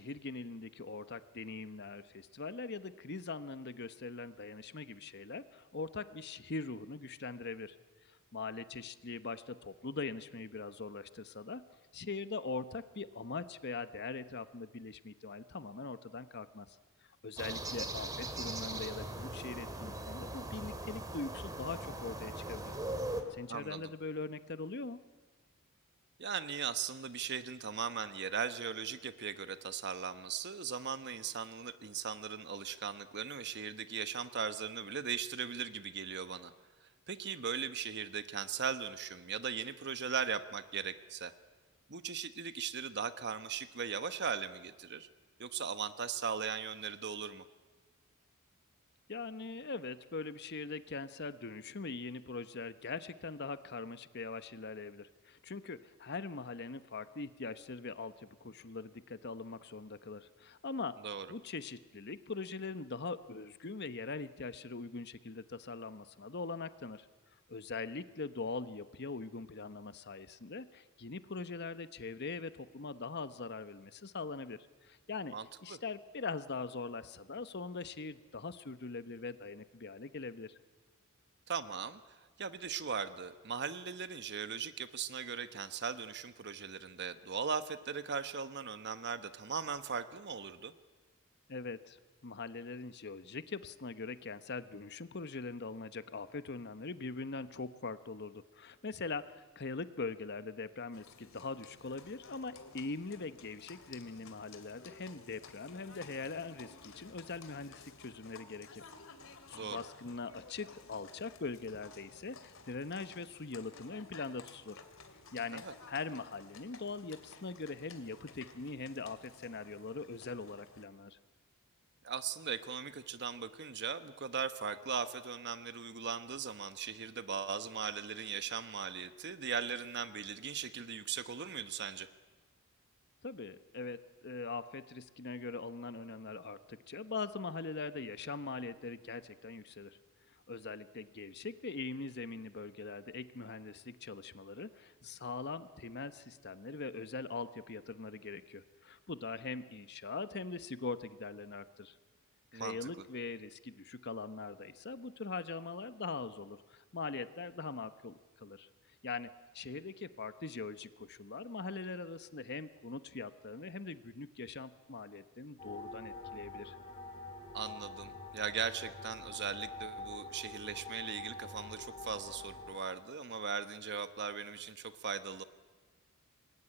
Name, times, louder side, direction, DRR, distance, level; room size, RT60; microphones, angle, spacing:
voice 1, 0.0-7.8 8.0-11.6 11.9-16.8 17.2-22.7 23.3-25.0 49.1-61.0 61.3-67.1 67.5-75.4 75.6-80.6 91.5-108.8 109.5-114.8 115.3-121.2 133.2-140.0 140.5-152.0 152.5-158.7 159.0-166.8, left 4 dB, 50° left, 13 dB, 1.0 m, -42 dB
sound 1, 17.4-23.2, right 2 dB, 15° right, 2.3 m, -40 dB
voice 2, 23.5-23.9 26.2-36.5 37.1-41.3 41.9-45.1 45.4-47.4 61.0-61.3 75.3-75.8 81.5-90.7 109.5-109.8 115.5-115.7 122.0-132.1 152.5-152.9 167.5-175.4, right 6 dB, 55° right, 12 dB, 1.1 m, -38 dB
Livestock farm animals working animals, 100.9-120.8, left 4 dB, 65° left, 2.6 m, -55 dB
sound 2, 165.6-172.8, left 3 dB, 30° left, 3.1 m, -46 dB
26.0 x 21.5 x 9.9 m, 1.3 s
head